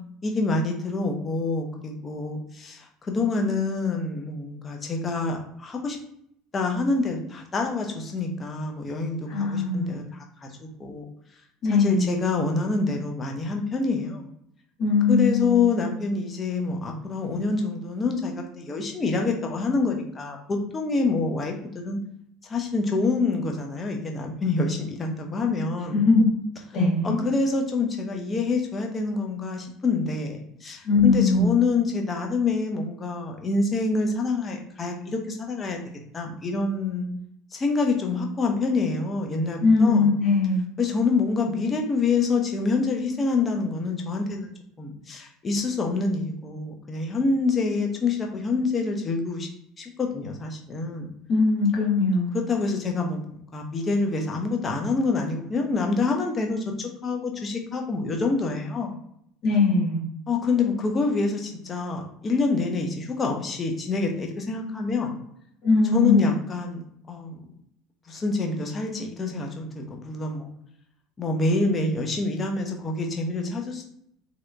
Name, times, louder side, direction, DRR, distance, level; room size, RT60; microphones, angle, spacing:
voice 1, 0.2-6.0 6.5-11.0 11.8-14.3 15.1-22.0 22.4-26.1 27.0-35.8 36.1-37.1 37.5-40.2 40.8-44.5 44.8-49.5 49.8-51.1 52.3-58.9 60.3-65.1 65.9-66.8 67.1-67.4 68.1-70.5 71.2-73.9, left 3 dB, 30° left, 2 dB, 0.6 m, -26 dB
voice 2, 9.3-9.9 11.6-12.1 14.8-15.6 25.9-26.2 26.7-27.2 30.8-31.5 39.6-40.6 51.3-52.3 59.4-60.0 65.6-66.2, left 3 dB, 45° left, -4 dB, 1.1 m, -20 dB
2.8 x 2.0 x 2.5 m, 0.72 s
figure-of-eight pair, 65°, 0 cm